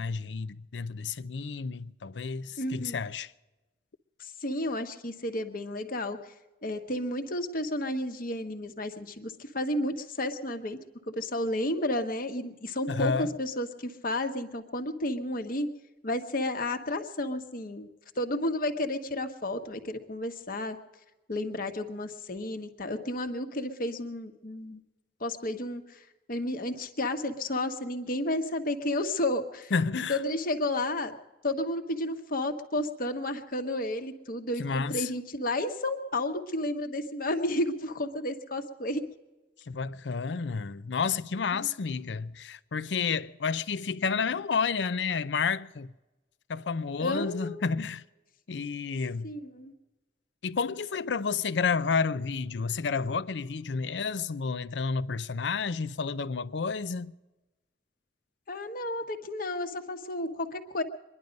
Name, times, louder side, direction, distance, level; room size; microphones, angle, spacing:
voice 1, 0.0-3.3 12.9-13.3 29.7-30.2 34.6-35.1 39.7-45.9 46.5-48.0 48.5-49.3 50.4-57.1, left 5 dB, 80° left, 0.6 m, -30 dB
voice 2, 2.6-3.0 4.2-6.3 6.6-10.8 11.1-15.7 16.0-17.9 18.2-20.8 21.3-24.8 25.2-29.7 30.1-31.2 31.4-39.0 41.6-41.7 47.0-47.6 49.2-49.7 58.5-60.8, left 1 dB, 55° left, 1.2 m, -32 dB
24.5 x 11.0 x 5.2 m
head